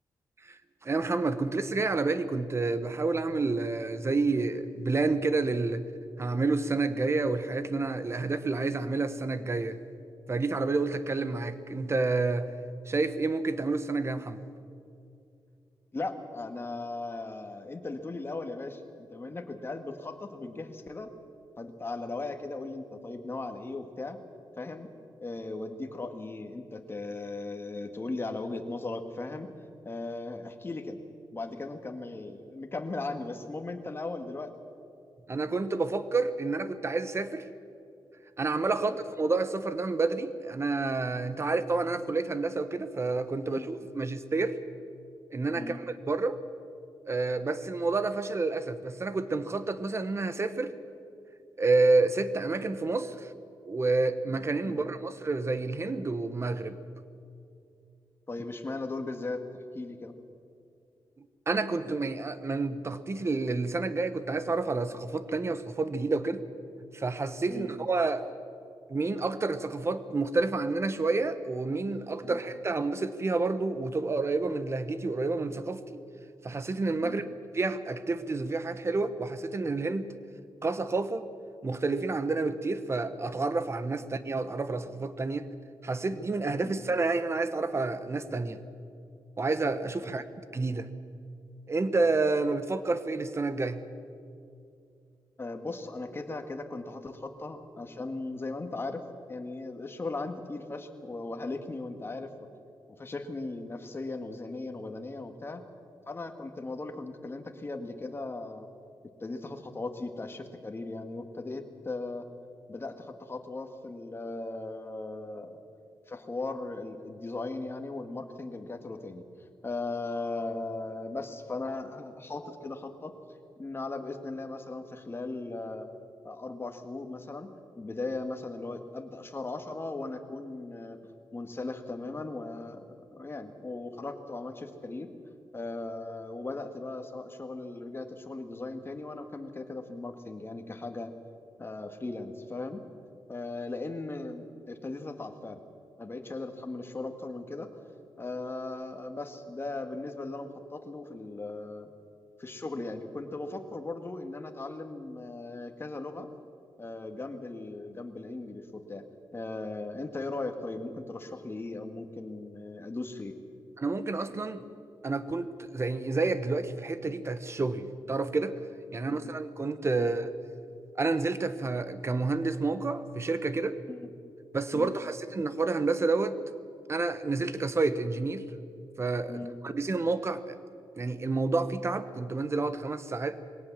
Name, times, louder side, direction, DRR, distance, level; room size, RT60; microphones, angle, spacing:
voice 1, 0.4-5.8 6.2-9.8 10.3-12.5 12.9-14.5 35.3-37.5 38.4-44.6 45.3-46.4 47.1-50.7 51.6-53.3 53.6-56.8 61.2-66.4 66.9-68.3 68.9-76.0 76.4-80.1 80.6-81.3 81.6-85.5 85.8-88.6 89.4-90.2 90.5-90.9 91.7-93.8 163.8-164.6 165.0-168.5 168.9-170.3 171.0-173.8 174.5-176.4 176.9-178.4 179.0-180.6 180.9-183.4, right 3 dB, 35° right, 13 dB, 1.2 m, -29 dB
voice 2, 15.9-21.1 21.6-24.2 24.6-24.9 25.2-29.5 29.9-31.0 31.3-34.5 38.8-39.0 43.4-43.7 45.5-45.8 54.7-54.8 58.3-59.4 59.7-60.1 67.5-67.7 72.2-72.4 77.0-77.2 86.6-86.7 95.4-102.5 102.9-105.6 106.1-108.7 109.2-112.3 112.7-115.6 116.1-119.2 119.6-123.1 123.6-125.9 126.2-127.5 127.8-131.0 131.3-132.8 133.1-135.1 135.5-141.1 141.6-142.8 143.3-145.6 146.0-147.8 148.2-151.9 152.4-156.3 156.8-159.0 159.3-163.4 169.0-169.1 169.9-170.1 173.9-174.1 174.7-174.9 179.3-179.5, left 2 dB, 30° left, 6 dB, 1.9 m, -38 dB
22.0 x 18.0 x 7.5 m, 2.5 s
cardioid pair, 85°, 8 cm